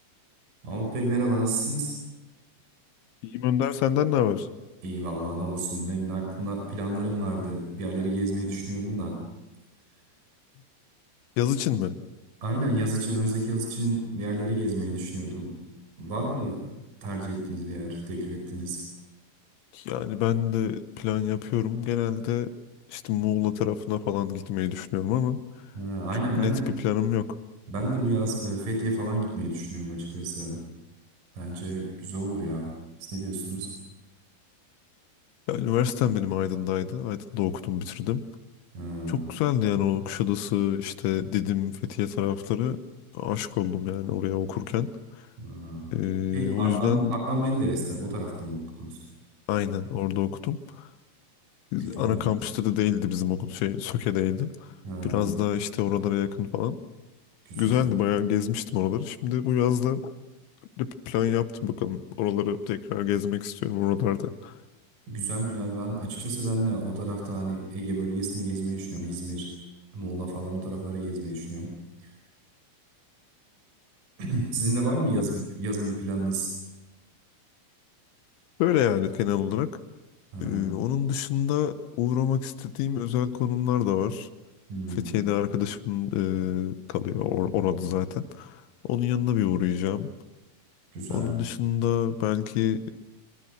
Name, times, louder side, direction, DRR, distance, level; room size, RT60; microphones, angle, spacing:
voice 1, 0.6-2.1 4.8-9.3 12.4-15.6 16.0-16.7 17.0-18.9 25.8-26.7 27.7-30.6 31.3-33.8 38.7-39.3 45.4-45.9 46.3-49.0 51.8-52.3 54.8-55.3 57.5-57.8 65.1-69.6 69.9-72.1 74.2-76.6 80.3-80.7 84.7-85.2 90.9-91.4, right 1 dB, 45° right, 1 dB, 6.1 m, -30 dB
voice 2, 3.2-4.5 11.4-12.0 19.7-22.5 22.9-25.4 26.4-26.5 26.8-27.3 35.5-38.2 39.1-42.8 43.1-44.9 45.9-47.1 49.5-50.9 51.7-54.5 55.0-56.8 57.6-60.1 60.8-64.5 78.6-79.7 80.4-84.3 85.1-90.1 91.1-92.9, left 10 dB, 85° left, 11 dB, 3.4 m, -27 dB
27.0 x 23.5 x 6.4 m, 1.1 s
omnidirectional pair, 5.4 m